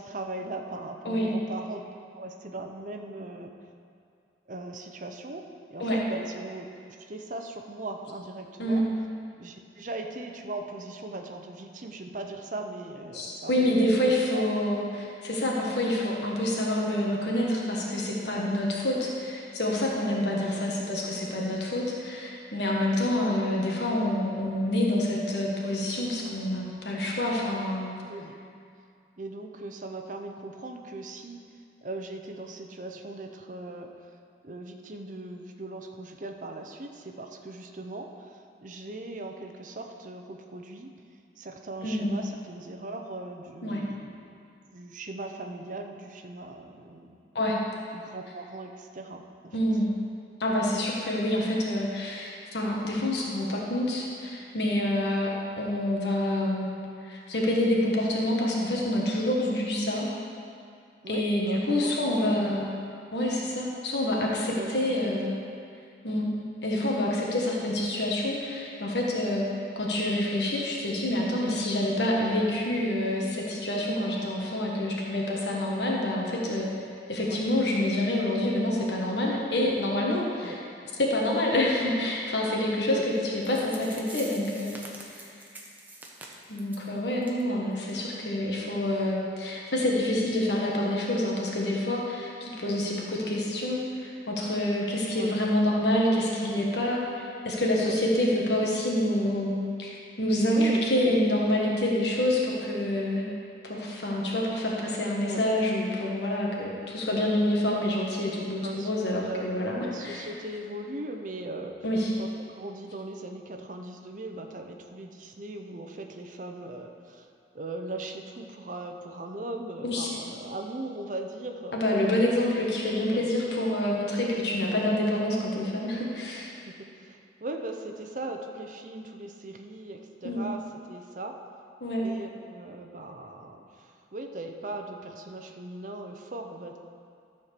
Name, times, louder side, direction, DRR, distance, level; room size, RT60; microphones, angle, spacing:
voice 1, 0.0-1.9 2.1-3.5 4.5-5.4 5.7-8.8 9.4-14.4 18.9-19.1 20.5-20.6 28.1-28.4 29.2-31.4 31.8-33.9 34.4-40.9 41.4-44.4 44.7-47.2 47.9-49.6 61.0-61.9 62.2-62.7 64.5-65.4 77.3-77.4 80.4-80.6 82.9-83.1 95.1-95.4 95.7-95.9 97.8-98.0 100.5-101.1 105.3-105.4 108.6-111.8 112.2-121.8 123.1-123.3 126.7-130.6 130.9-131.4 132.0-136.8, right 2 dB, 45° right, 4 dB, 0.7 m, -39 dB
voice 2, 13.1-27.9 41.8-42.1 43.6-43.8 47.3-47.6 49.5-49.9 50.4-55.3 55.6-56.7 57.0-60.1 61.1-62.7 63.1-65.3 66.0-66.3 66.6-69.4 69.7-76.7 77.1-80.6 81.0-83.0 83.3-84.8 86.5-103.2 103.6-110.3 111.8-112.1 119.8-120.1 121.7-126.5 130.2-130.4 131.8-132.0, left 1 dB, 75° left, -3 dB, 1.4 m, -27 dB
sound 1, 83.1-83.2 83.4-86.9 87.2-87.4 87.7-87.8 88.3-88.4, right 2 dB, 10° right, 0.9 m, -45 dB
12.5 x 4.4 x 6.8 m, 2.4 s
head